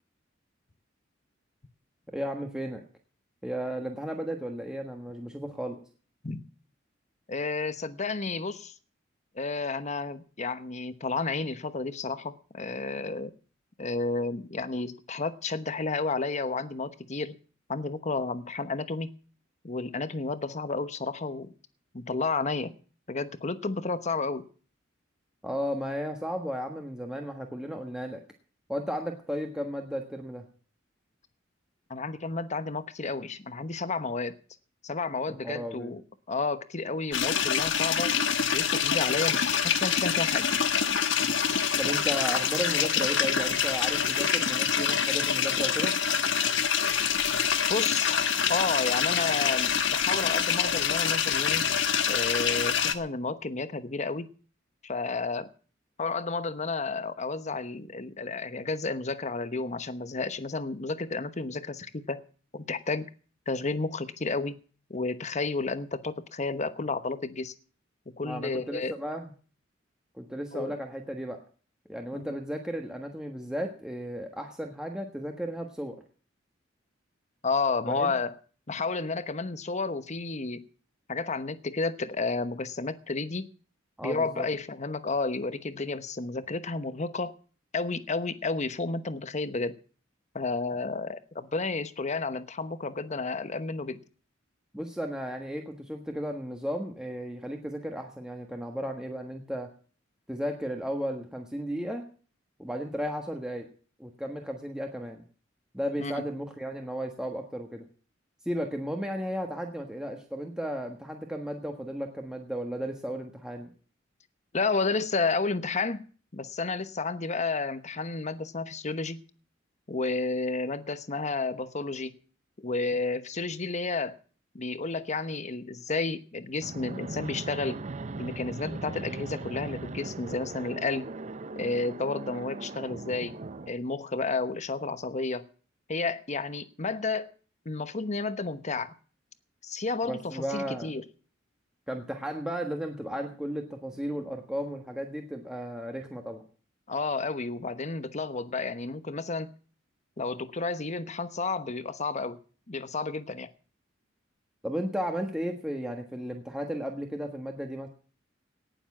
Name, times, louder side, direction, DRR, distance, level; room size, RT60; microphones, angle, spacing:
voice 1, 2.1-2.8 3.4-5.8 25.4-28.2 28.7-30.5 35.3-36.0 41.8-45.9 68.2-69.3 70.2-71.4 71.9-76.0 77.9-78.2 84.0-84.5 94.7-99.7 100.3-102.0 102.6-103.6 104.0-105.2 105.7-107.8 108.4-113.7 140.1-140.9 141.9-146.4 154.6-157.9, equal, 5° right, 3 dB, 1.4 m, -34 dB
voice 2, 7.3-8.7 9.3-13.3 13.8-17.3 17.7-19.1 19.6-21.5 21.9-22.8 23.1-24.5 31.9-34.3 34.8-36.0 36.3-38.1 38.5-40.5 47.7-51.7 52.1-54.3 54.8-55.5 56.0-62.2 62.5-63.1 63.5-64.6 64.9-67.5 68.2-68.9 70.5-70.7 72.1-72.3 77.4-78.3 78.7-80.6 81.1-83.5 84.0-87.3 87.7-89.8 90.3-94.0 106.0-106.1 114.5-116.0 116.3-119.2 119.9-122.2 122.6-124.2 124.5-127.8 128.2-131.1 131.6-133.4 133.6-135.5 135.9-137.3 137.6-138.9 139.6-141.0 146.9-149.5 150.2-152.4 152.7-153.5, left 3 dB, 40° left, 13 dB, 1.0 m, -31 dB
sound 1, 37.1-52.9, left 7 dB, 65° left, 1.3 m, -26 dB
Fixed-wing aircraft airplane, 126.6-133.7, right 3 dB, 40° right, 0.6 m, -39 dB
18.0 x 7.1 x 7.2 m, 0.41 s
head